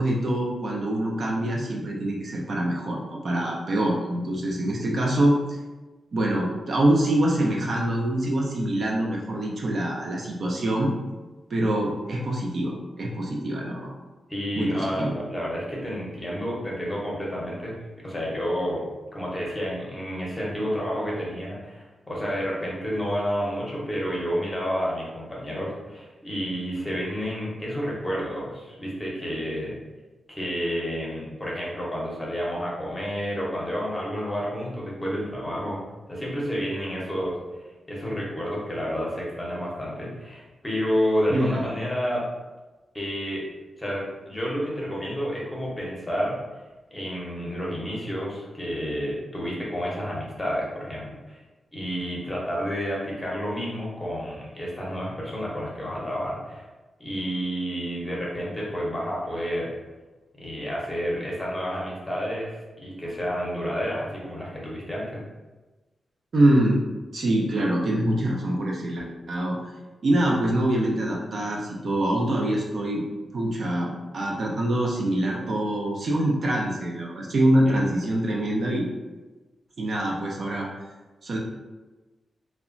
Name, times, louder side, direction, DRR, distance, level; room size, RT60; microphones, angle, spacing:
voice 1, 0.0-5.6 6.1-10.9 11.5-13.9 14.6-15.1 41.3-41.7 66.3-66.8 67.1-69.6 70.0-73.0 73.3-78.9 79.8-80.7 81.2-81.4, right 1 dB, 50° right, -2 dB, 0.4 m, -25 dB
voice 2, 14.3-17.8 18.0-29.7 30.3-35.8 36.1-42.2 42.9-43.4 43.8-46.4 46.9-51.4 51.7-56.7 57.0-59.7 60.4-62.6 62.8-65.2 77.7-77.8, equal, 15° left, -5 dB, 0.7 m, -30 dB
2.8 x 2.1 x 2.5 m, 1.2 s
wide cardioid pair, 125°, 0 cm